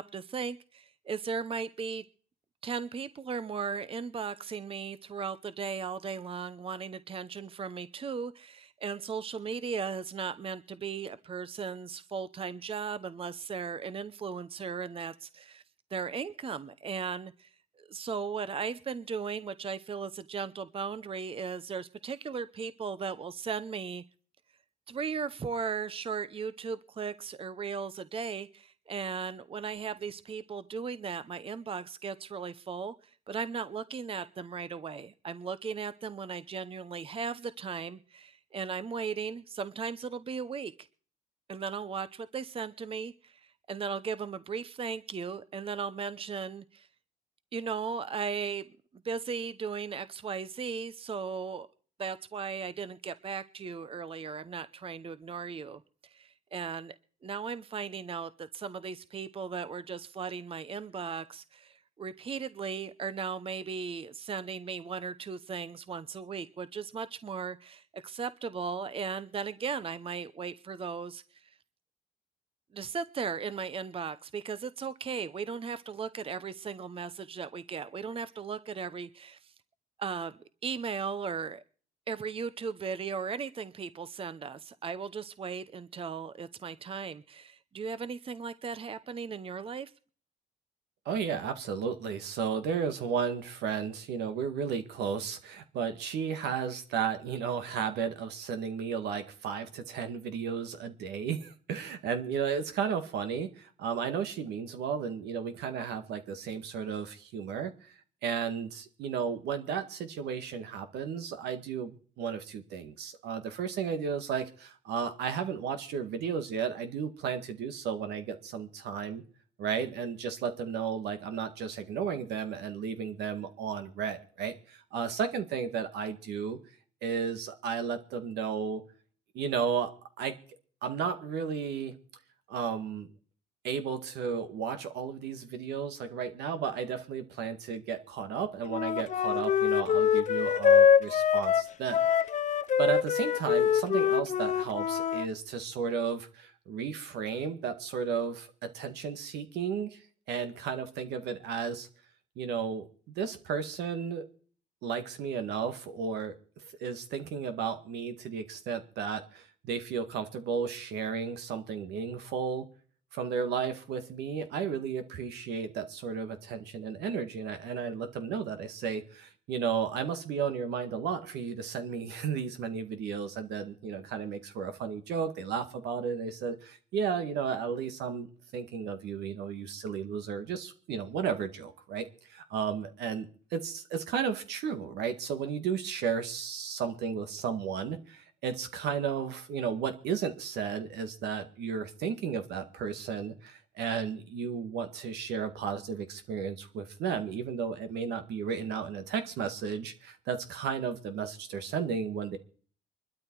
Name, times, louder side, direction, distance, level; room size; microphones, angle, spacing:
voice 1, 0.0-2.0 2.6-15.6 15.9-17.5 17.8-24.0 24.9-32.9 33.3-40.7 41.5-46.9 47.5-48.7 48.9-51.7 52.0-55.8 56.1-57.0 57.2-71.5 72.7-79.5 80.0-81.6 82.1-89.9, right 6 dB, 35° right, 0.8 m, -37 dB
voice 2, 91.1-107.9 108.2-119.2 119.6-126.6 127.0-128.8 129.3-129.9 130.2-130.4 130.8-131.9 132.5-133.1 133.6-142.1 142.8-150.0 150.3-151.9 152.4-152.9 153.2-154.2 154.8-162.7 163.1-178.3 178.5-202.4, right 7 dB, 85° right, 1.9 m, -33 dB
Wind instrument woodwind instrument, 138.7-145.3, left 8 dB, 45° left, 0.7 m, -25 dB
22.5 x 12.5 x 4.7 m
cardioid pair, 90°, 17 cm